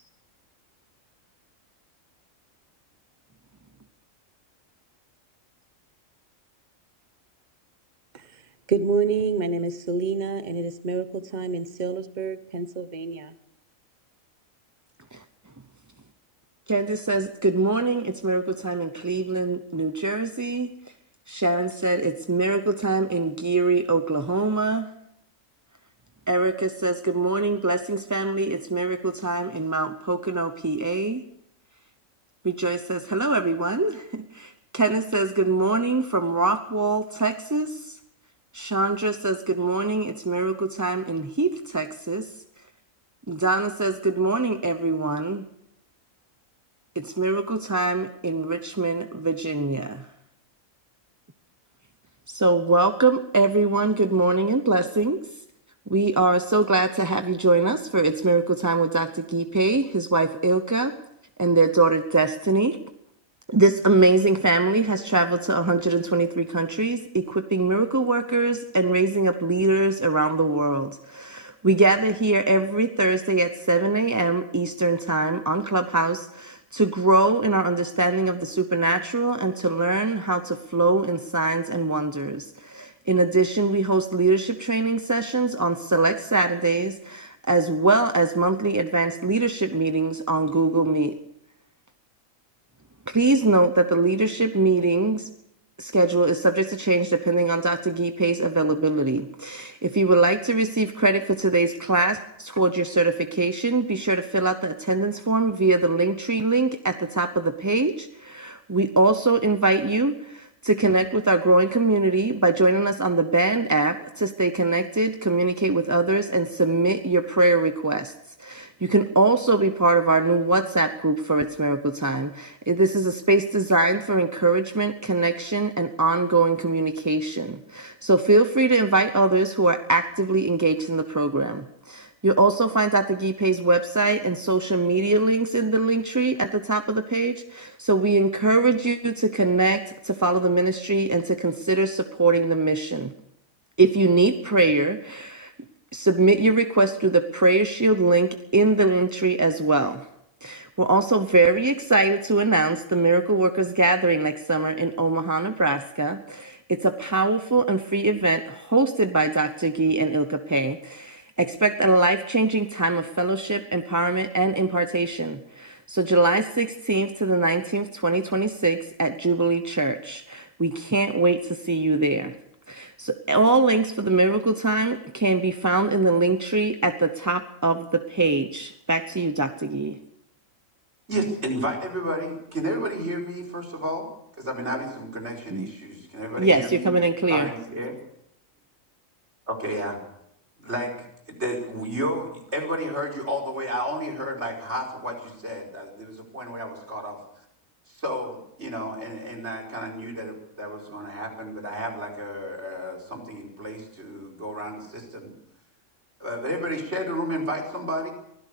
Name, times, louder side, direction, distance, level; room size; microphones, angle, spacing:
voice 1, 8.7-13.3, right 5 dB, 35° right, 1.2 m, -27 dB
voice 2, 16.7-20.7 21.3-24.9 26.3-31.2 32.4-38.0 38.5-42.3 43.3-45.4 47.0-50.0 52.3-55.2 55.9-60.9 61.4-62.8 63.5-91.1 93.1-95.3 95.8-118.1 118.4-143.1 143.8-145.5 145.9-150.0 150.4-172.3 172.7-180.0 185.5-185.7 186.4-187.5, right 3 dB, 15° right, 0.7 m, -22 dB
voice 3, 181.1-184.1 184.4-186.9 187.3-187.9 189.6-190.0 190.6-197.2 197.9-205.3 206.2-208.1, equal, 55° right, 5.3 m, -31 dB
24.0 x 16.5 x 6.7 m
omnidirectional pair, 1.4 m